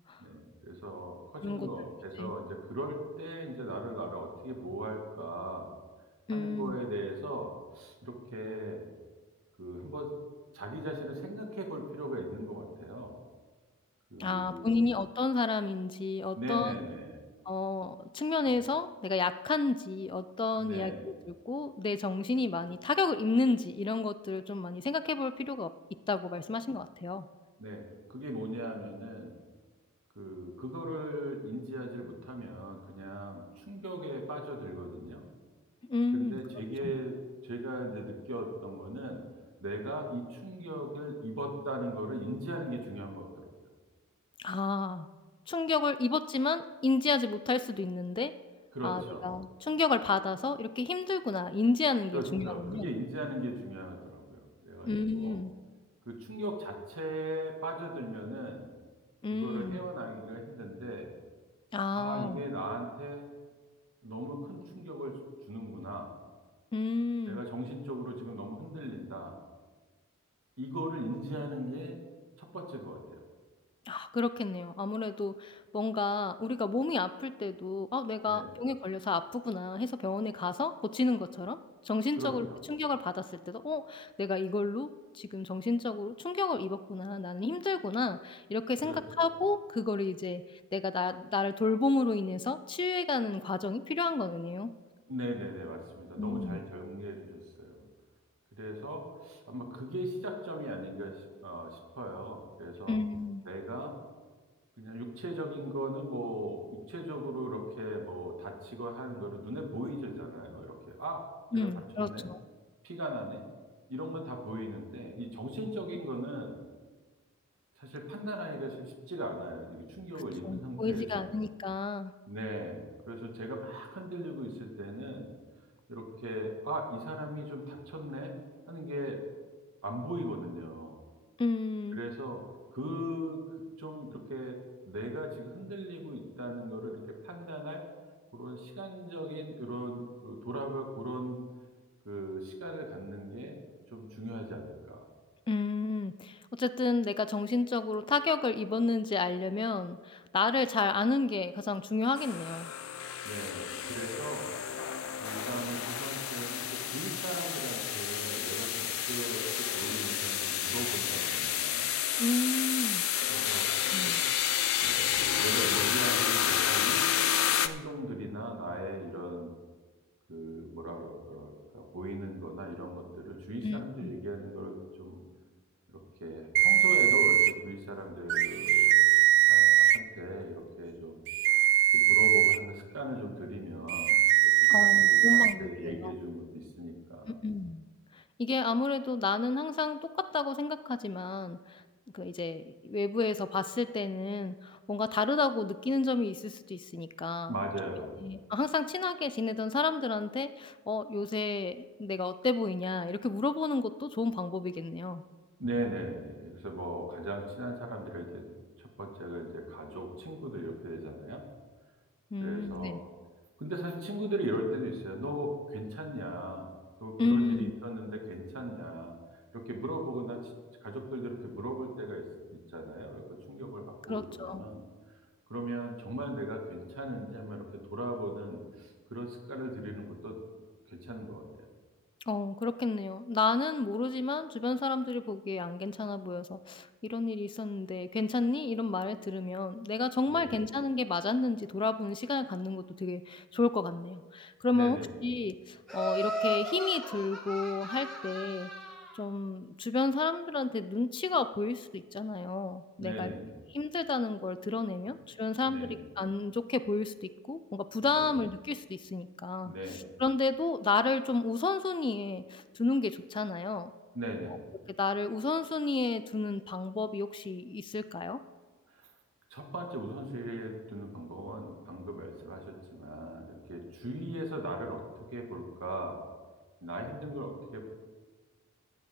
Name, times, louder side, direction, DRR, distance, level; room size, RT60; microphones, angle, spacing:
voice 1, 0.2-5.7 6.3-8.9 9.6-10.1 10.5-13.2 14.1-14.8 16.4-17.2 20.6-21.1 27.6-29.3 30.2-35.2 36.1-37.2 37.4-39.2 39.6-43.4 48.7-49.3 52.1-55.3 56.1-58.7 59.3-61.1 61.9-63.3 64.0-65.2 65.5-66.1 67.3-69.4 70.6-72.0 72.4-73.2 78.3-78.6 82.2-82.6 88.8-89.0 95.1-97.8 98.6-103.0 103.5-104.0 104.8-111.2 111.5-111.7 111.9-112.3 112.8-113.4 113.9-116.6 117.8-121.4 122.3-125.3 125.9-128.3 128.7-129.2 129.8-131.0 131.9-132.4 132.7-133.4 133.8-134.6 134.9-137.8 138.3-141.4 142.1-143.6 143.9-145.0 153.0-154.8 155.2-161.9 163.3-163.7 164.0-164.1 164.8-167.1 167.6-169.5 170.3-175.2 175.9-178.9 179.5-181.2 181.9-184.2 184.6-187.4 197.5-198.2 205.6-211.5 212.4-213.0 213.6-216.7 217.0-219.2 219.5-220.5 220.8-224.8 225.5-227.7 227.9-230.4 230.9-231.7 240.3-240.5 244.7-245.3 253.0-253.6 255.0-255.2 255.6-256.0 258.1-258.4 259.6-260.0 264.1-264.6 268.9-269.1 269.5-276.2 276.8-277.8, right 1 dB, 85° right, 2 dB, 2.0 m, -39 dB
voice 2, 6.3-6.8 14.2-16.7 17.5-25.7 26.1-27.3 35.9-36.4 36.8-36.9 44.4-45.1 45.5-48.3 48.8-52.9 54.8-55.5 59.2-59.8 61.7-62.4 66.7-67.4 73.9-81.6 81.8-84.9 85.1-90.4 90.7-94.7 96.2-96.6 102.9-103.4 111.5-112.4 120.4-122.1 131.4-132.0 145.5-152.7 162.2-163.0 163.9-164.2 173.6-174.1 184.7-186.1 187.4-187.9 188.1-191.8 192.1-197.5 198.2-205.2 212.3-213.0 217.2-217.7 224.1-224.7 232.3-248.7 249.1-253.3 253.7-255.9 256.2-263.9 265.0-268.4, left 3 dB, 25° left, 14 dB, 0.3 m, -31 dB
sound 1, 152.2-167.7, left 11 dB, 75° left, 0.6 m, -30 dB
sound 2, 176.5-177.5 178.3-180.0 181.3-182.6 183.9-185.5, right 13 dB, 60° right, 0.3 m, -21 dB
Laughter, 245.9-249.1, equal, 5° left, 1.9 m, -35 dB
14.5 x 9.7 x 3.7 m, 1.3 s
head